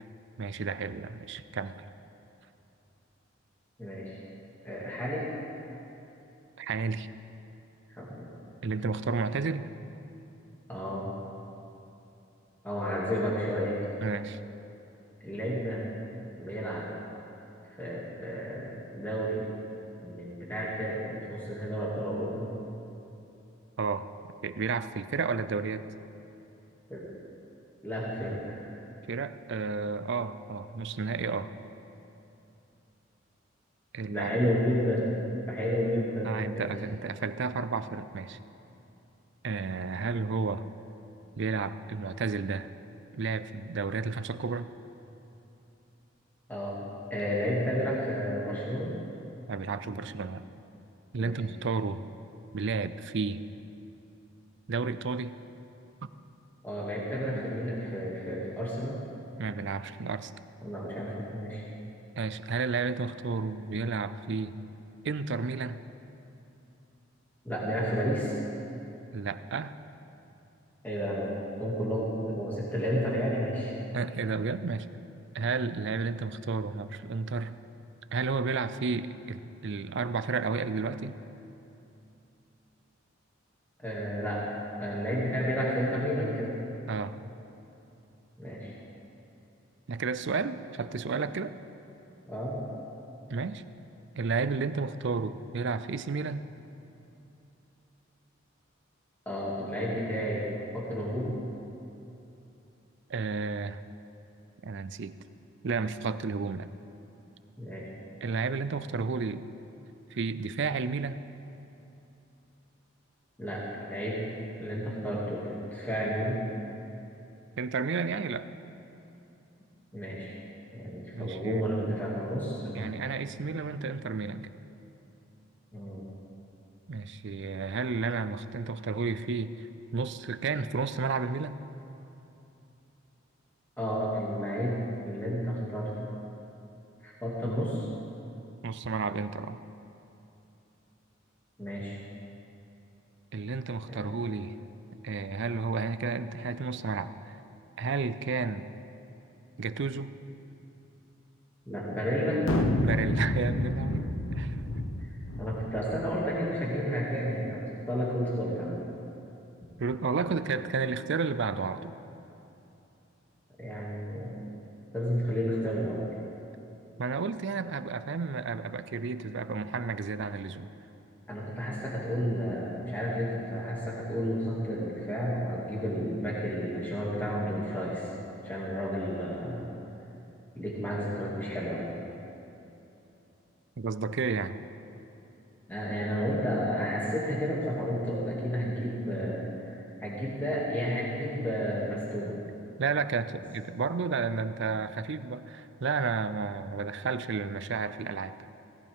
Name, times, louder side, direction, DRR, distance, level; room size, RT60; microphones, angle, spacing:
voice 1, 0.4-1.8 6.6-7.1 8.6-9.7 14.0-14.4 23.8-24.1 24.4-25.9 29.1-31.5 33.9-34.5 36.3-38.4 39.4-40.6 41.4-42.7 43.1-44.7 49.5-50.4 51.1-52.0 52.5-53.4 54.7-55.3 56.0-56.1 59.4-60.3 62.2-64.5 65.0-65.8 69.1-69.7 73.9-74.9 75.3-77.6 78.1-81.2 86.9-87.2 89.9-91.5 93.3-93.6 94.2-96.4 103.1-103.8 104.6-105.1 105.6-106.7 108.2-109.4 110.1-111.2 117.6-118.5 121.1-121.6 122.7-124.5 126.9-129.7 129.9-131.6 138.6-139.6 143.3-144.5 145.0-147.3 147.8-148.6 149.6-150.1 152.8-154.0 154.4-154.6 159.8-162.0 167.0-170.7 183.8-184.6 192.8-198.3, right 4 dB, 65° right, 13 dB, 0.5 m, -32 dB
voice 2, 3.8-4.2 4.6-5.3 7.9-8.3 10.7-11.1 12.6-13.8 15.2-15.9 16.4-16.9 17.8-19.5 20.0-22.5 26.9-27.1 27.8-28.7 34.1-35.1 35.5-36.7 46.5-46.8 47.1-48.9 51.2-51.4 56.6-59.0 60.6-61.6 67.4-68.4 70.8-71.3 71.6-73.7 83.8-86.5 88.4-88.7 92.3-92.6 99.3-100.4 100.7-101.4 107.6-107.9 113.4-114.3 114.6-116.4 119.9-120.4 120.7-122.9 125.7-126.1 133.8-135.9 137.0-137.9 141.6-142.0 143.9-144.1 151.7-152.4 155.4-157.6 157.9-158.8 160.2-160.4 163.6-164.4 164.9-166.0 171.3-178.1 178.4-179.6 180.5-181.9 185.7-192.4, equal, 10° left, -6 dB, 2.4 m, -31 dB
sound 1, 152.4-156.1, left 1 dB, 85° left, 0.9 m, -29 dB
17.5 x 15.5 x 3.6 m, 2.9 s
head